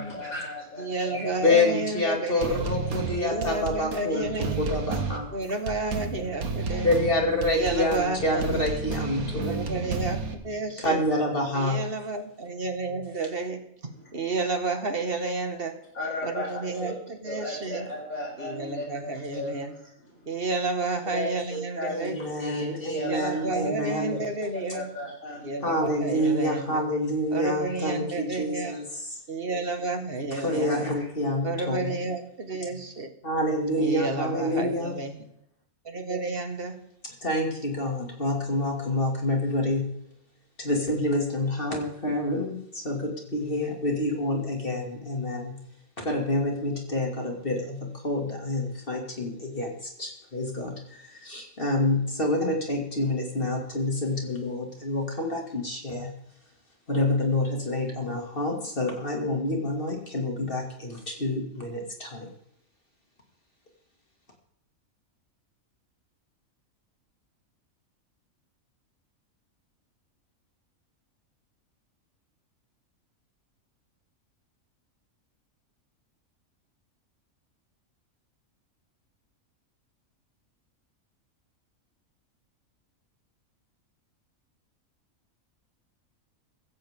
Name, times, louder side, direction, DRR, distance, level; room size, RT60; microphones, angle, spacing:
voice 1, 0.0-1.3 2.4-2.5 3.0-3.2 4.1-4.2 13.9-14.0 15.9-17.0 17.2-19.7 20.2-20.3 21.0-23.5 24.1-24.2 24.5-25.5 26.2-26.3, left 1 dB, 70° left, -5 dB, 7.6 m, -36 dB
voice 2, 0.8-2.6 3.2-4.8 5.3-6.9 7.4-8.7 9.5-10.2 10.5-11.0 11.5-13.6 14.1-15.8 16.2-17.9 18.4-19.7 20.3-22.2 23.1-24.9 25.4-26.8 27.3-28.8 29.3-30.8 31.4-33.1 33.8-35.2 35.8-36.8, right 3 dB, 40° right, 6 dB, 1.8 m, -31 dB
voice 3, 1.4-4.3 4.6-5.3 6.8-9.6 10.8-11.8 21.9-24.2 25.6-29.2 30.4-32.0 33.2-34.9 37.2-39.9 40.6-45.6 46.0-56.1 56.9-62.3, left 1 dB, 40° left, 1 dB, 2.7 m, -27 dB
sound 1, 2.4-10.3, right 4 dB, 90° right, 2.0 m, -32 dB
15.5 x 15.5 x 3.7 m, 0.74 s
omnidirectional pair, 1.5 m